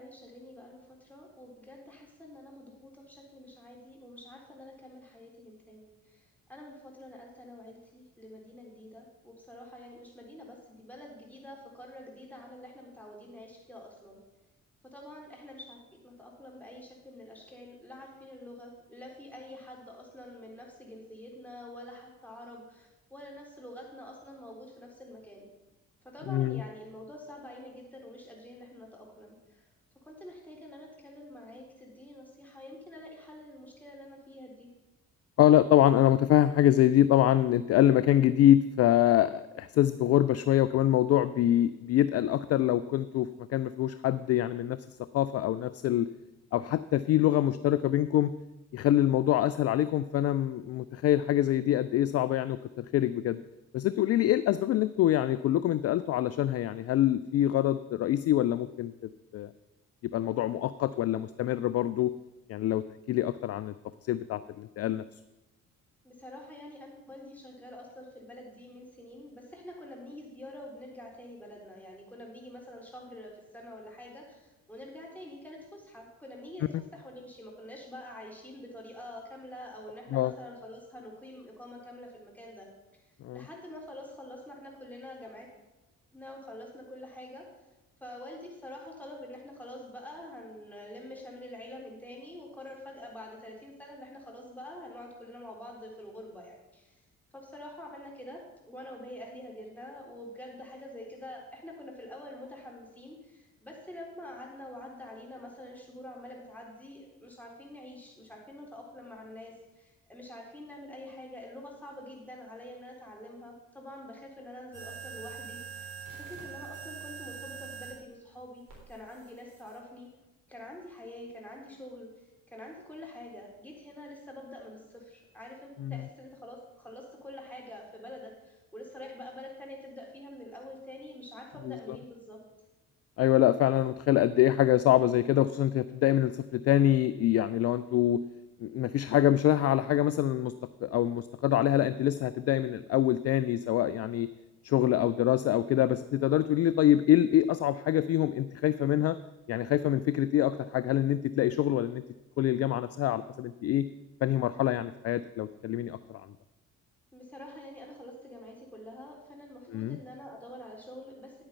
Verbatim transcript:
شاغلني بقى له فترة، وبجد حاسة إن أنا مضغوطة بشكل مش عادي، ومش عارفة إن أنا أكمّل حياتي من تاني. أنا من فترة نقلت أنا وعيلتي لمدينة جديدة، وبصراحة يعني مش مدينة بس، دي بلد جديدة في قارة جديدة عن اللي إحنا متعودين نعيش فيها أصلًا. فطبعًا إحنا مش عارفين نتأقلم بأي شكل من الأشكال، لا عارفين اللغة، لا في أي حد أصلًا من نفس جنسيتنا ولا حتى عرب ولا نفس لغتنا أصلًا موجود في نفس المكان. فطبعًا إمم. يعني الموضوع صعب علينا جدًا ومش قادرين إن إحنا نتأقلم. فكنت محتاجة إن أنا أتكلم معاك تدّيني نصيحة يمكن ألاقي حل للمشكلة اللي أنا فيها دي. آه، لأ طبعًا أنا متفهم حاجة زي دي طبعًا، انتقال لمكان جديد، فإحساس بغُربة شوية، وكمان الموضوع بي بيتقل أكتر لو كنتم في مكان ما فيهوش حد يعني من نفس الثقافة أو نفس ال أو حتى في لغة مشتركة بينكم، يخلّي الموضوع أسهل عليكم، فأنا م متخيّل حاجة زي دي قد إيه صعبة يعني وكتّر خيرِك بجد. بس أنتِ قولي لي إيه الأسباب اللي أنتم يعني كلّكم انتقلتوا علشانها يعني، هل في غرض رئيسي والّا ممكن تت يبقى الموضوع مؤقت والّا مستمر برضه؟ يعني لو تحكي لي أكتر عن التفاصيل بتاعة الانتقال نفسه. بصراحة يعني أنا والدي شغّال أصلًا في البلد دي من سنين، بس إحنا كُنّا بنيجي زيارة وبنرجع تاني بلدنا، يعني كُنّا بنيجي مثلًا شهر في السَنة والّا حاجة ونرجع تاني، كانت فُسحة، كُنّا بنيجي إمم. نتفسّح ونمشي، ما كُنّاش بقى عايشين بطريقة كاملة أو إن إحنا آه. مثلًا خلاص هنقيم إقامة كاملة في المكان ده. آه. لحد ما خلاص خلّصنا إحنا كُلّنا جامعتنا وخلّصنا كل حاجة، فوالدي بصراحة طلب إن إحنا خلاص بقى هنلِم شمل العيلة من تاني، وقرر فجأة بعد ثلاثين سَنة إن إحنا خلاص بقى هنقعد كُلّنا مع بعض في الغُربة يعني. فبصراحة عملنا كده، وأنا وباقي أهلي هاجرنا، وبجد حاجة زي كده إحنا كنا في الأول متحمسين، بس لمّا قعدنا وعدّى علينا مثلًا الشهور عمّالة بتعدّي، مش عارفين نعيش، مش عارفين نتأقلم مع الناس، مش عارفين نعمل أي حاجة، اللغة صعبة جدًا عليّا إن أنا أتعلمها، طبعًا باخاف إن أنا أنزل أصلًا لوحدي، فكرة إن أنا أصلًا كنت مرتبطة في بلدي بصحابي، كان عندي ناس تعرفني، كان عندي حياة، كان عندي شغل، كان عندي كل حاجة، جيت هنا لسه بابدأ من الصفر، عارف أنت إمم. إحساس إن أنت خلاص خلّصت كل حاجة في بلدك، ولسه رايح بقى بلد تانية تبدأ فيها من الأول تاني، مش عارفة أبدأ بالضبط. منين بالضبط. أيوه، لأ فعلًا أنا متخيّل قد إيه حاجة صعبة زي كده، وخصوصًا أنتِ هتبدئي من الصفر تاني، يعني لو أنتم ما فيش حاجة مش رايحة على حاجة مثلًا مستق أو مستقرة عليها، لأ أنتِ لسه هتبدئي من الأول تاني، سواء يعني شغل أو دراسة أو كده. بس أنتِ تقدري تقولي لي طيب إيه ال إيه أصعب حاجة فيهم أنتِ خايفة منها؟ يعني خايفة من فكرة إيه أكتر حاجة؟ هل إن أنتِ تلاقي شغل والّا إن أنتِ تدخلي الجامعة نفسها، على حسب أنتِ إيه في أنهي مرحلة يعني في حياتِك لو تكلميني أكتر عن ده؟ بصراحة يعني أنا خلّصت جامعتي كلّها، فأنا المفروض إمم. إن أنا أدوّر على شغل، بس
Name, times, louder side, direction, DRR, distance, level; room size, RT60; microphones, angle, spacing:
voice 1, 0.0-14.2 14.8-25.5 26.0-29.6 30.1-34.7 66.0-82.7 83.3-85.5 86.1-87.4 88.0-96.9 97.3-98.4 98.7-120.1 120.5-132.4 157.1-161.4, left 1 dB, 5° left, -2 dB, 3.9 m, -46 dB
voice 2, 26.3-26.6 35.4-44.8 45.1-46.1 46.5-48.3 48.7-53.4 53.7-58.9 59.3-59.5 60.1-62.1 62.5-63.7 64.1-65.0 76.7-76.8 80.1-80.3 83.2-83.4 125.8-126.0 131.6-132.0 133.2-138.2 138.6-140.5 140.8-144.3 144.6-149.2 149.5-152.0 152.4-153.8 154.2-156.3 159.7-160.0, left 12 dB, 40° left, 15 dB, 0.4 m, -25 dB
sound 1, 114.7-118.0 118.7-119.8, right 7 dB, 60° right, 3.8 m, -43 dB
10.0 x 8.7 x 5.7 m, 1.0 s
figure-of-eight pair, 40°, 40 cm